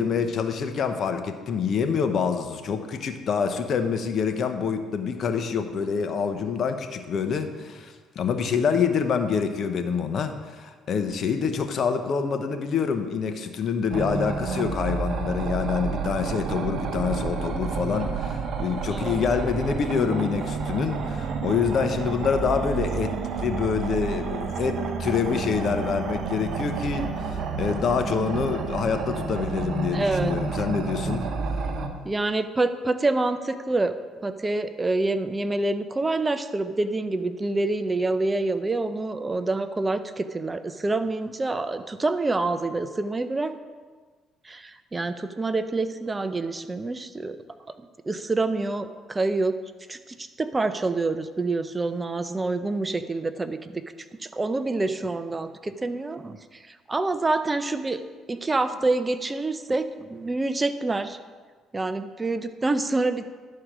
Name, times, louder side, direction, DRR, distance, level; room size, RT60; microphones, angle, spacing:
voice 1, 0.0-31.3, left 6 dB, 55° left, 7 dB, 0.9 m, -26 dB
sound 1, 13.9-31.9, right 5 dB, 60° right, 1.0 m, -30 dB
voice 2, 29.9-30.4 32.0-34.0 34.2-43.6 44.4-47.4 48.1-49.6 49.9-53.8 54.2-58.0 58.3-61.2 61.7-63.3, right 2 dB, 20° right, 11 dB, 0.6 m, -27 dB
11.5 x 4.8 x 6.1 m, 1.5 s
cardioid pair, 90°, 0 cm